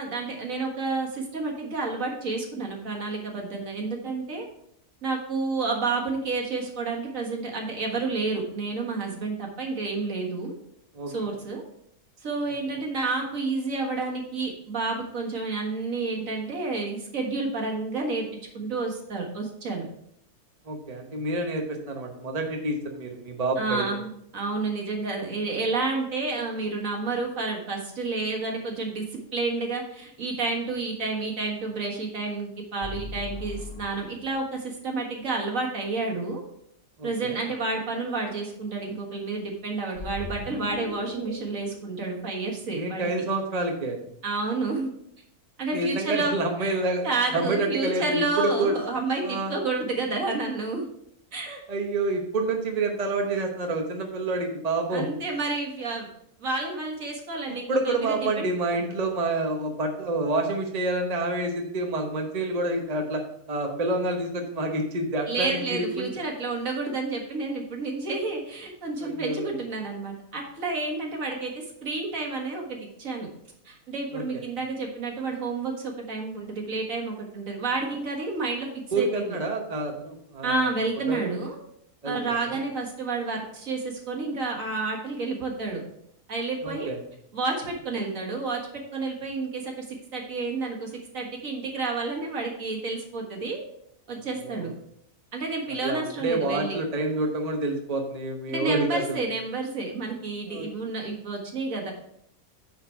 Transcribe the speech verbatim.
అంటే నేనొక సిస్టమాటిక్‌గా అలవాటు చేసుకున్నాను ప్రణాళికాబద్ధంగా. ఎందుకంటే నాకు ఆ బాబుని కేర్ చేసుకోవడానికి ప్రెజెంట్ అంటే ఎవరు లేరు. నేను, మా హస్బెండ్ తప్ప ఇంకా ఏం లేదు ఓకే. సోర్స్. సో, ఏంటంటే నాకు ఈజీ అవ్వడానికి బాబుకి కొంచెం అన్నీ ఏంటంటే స్కెడ్యూల్ పరంగా నేర్పించుకుంటూ వస్తారు వచ్చాను. ఓకే. అంటే మీరే నేర్పిస్తున్నారన్నమాట. మొదటి టీచర్ మీరు మీ ఆ! బాబుకైతే. అవును. నిజంగా. ఎ ఎలా అంటే ఆహ్, మీరు నమ్మరు ఫ ఫస్ట్ లేవగానే కొంచెం డిసిప్లైన్డ్‌గా ఈ టైమ్ టు ఈ టైమ్, ఈ టైమ్ టు బ్రష్, ఈ టైమ్‌కి పాలు, ఈ టైమ్‌కి స్నానం ఇట్లా ఒక సిస్టమాటిక్‌గా అలవాటయ్యాడు. ఓకే. ప్రెజెంట్ అంటే వాడి పనులు వాడు చేసుకుంటాడు. ఇంకొకరి మీద డిపెండ్ అవ్వడు. వాడి బట్టలు వాడే వాషింగ్ మిషన్‌లో ఏసుకుంటాడు. ఐదు ఇయర్సే ఏంటి ఐదు వాడికి. సంవత్సరాలకే? అవును. అంటే ఫ్యూచర్‌లో నిజంగానే అమ్మాయిల్లాగా కాదు. నమ్మేటట్టుగా లేదు. ఫ్యూచర్‌లో ఇప్పుడు కూడా అమ్మాయి ఆ! తిట్టుకోకూడదు కదరా నన్ను. అయ్యో! ఇప్పటి నుంచి మీరింత అలవాటు చేసేస్తున్నారా ఒక చిన్న పిల్లోడికి పాపం. అంతే మరి ఫ్య వాళ్ళని వాళ్ళు చేసుకోవాలండి. ఇప్పటికి కూడా ఇంకొకరి మీద పాపమండి డిపెండ్ మా ఇంట్లో మా బట్టలు వాషింగ్ మిషన్ ఎయాలంటే ఆమె ఏసిద్ది. మాకు మంచినీళ్ళు కూడా ఇంకా అట్లా ఆహ్, పిలవంగానే తీసుకొచ్చి మాకిచ్చిద్ది. లేదు, అట్లాంటిది లేదు. మీరిప్పుడు ఫ్యూచర్ అట్లా ఉండకూడదని చెప్పి నేను ఇప్పటి నుంచే కొంచెం అయ్యో! పెంచుకుంటున్నాననమాట. అట్లా ఏంటంటే వాడికైతే స్క్రీన్ టైమ్ అనేది ఒకటిచ్చాను. అంటే ఇప్పుడు ఓకే. మీకు ఇందాక చెప్పినట్టు వాడి హోమ్ వర్క్స్ ఒక టైమ్‌కి ఉంటది. ప్లే టైమ్ ఒకటుంటది. వాడికింక అది మైండ్‌లో ఫిక్స్ అయిపోయింది. స్కూలుకెళ్తున్నాడా? ఆహ్, ఆ! ఆహ్, కుర్రోడు వెళ్తున్నాడు. ఆహ్, వెళ్తున్నాడా? రాగానే ఫస్ట్ వాడు వర్క్స్ చేసేసుకొని ఇంకా ఆ ఆటలకెళ్ళిపోతాడు. ఎళ్ళిపోయి ఓకే. వాచ్ పెట్టుకొనెళ్తాడు. వాచ్ పెట్టుకొనెళ్ళిపోయి ఇన్‌కేస్ అక్కడ ఆరున్నర అయిందనుకో 6:30కి ఇంటికి రావాలని వాడికి తెలిసిపోతది. వచ్చేస్తాడు. ఓహ్! అంటే నేను అసలు పిలవనవసరం అప్పుడే లేదు వెళ్లి. వాచ్‌లో టైం చూడటం కూడా తెలిసిపోతుంది మీ అంటే వోడికసలు. నంబర్సే, నంబర్సే. మనకి ఇది ఓకే. ఇవున్న ఇవొచ్చినియి గదా!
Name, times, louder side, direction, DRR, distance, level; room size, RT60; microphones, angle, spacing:
voice 1, 0.0-4.5 5.0-10.5 11.1-11.6 12.2-18.3 18.5-19.9 23.6-36.4 37.0-43.1 44.2-44.9 45.6-46.3 46.6-50.9 51.3-51.6 54.9-56.1 56.4-58.5 65.3-73.3 73.7-78.7 79.0-79.4 80.4-81.6 82.0-85.8 86.3-86.9 87.3-88.6 88.9-89.9 90.1-93.6 94.1-94.7 95.3-96.8 98.5-101.9, right 3 dB, 65° right, 0 dB, 2.0 m, -30 dB
voice 2, 10.9-11.4 20.7-23.8 37.0-37.4 42.7-44.0 45.7-47.0 47.3-48.7 49.2-49.6 51.7-55.1 57.5-63.2 63.5-66.1 69.0-69.5 74.1-74.4 78.9-80.6 81.1-81.3 82.0-82.2 82.5-82.6 86.6-87.0 94.4-94.7 95.8-99.3 100.5-100.7, right 2 dB, 30° right, 2 dB, 0.9 m, -28 dB
sound 1, 32.8-34.4 40.0-43.0, left 2 dB, 25° left, 0.8 m, -38 dB
9.5 x 4.5 x 4.6 m, 0.71 s
omnidirectional pair, 1.6 m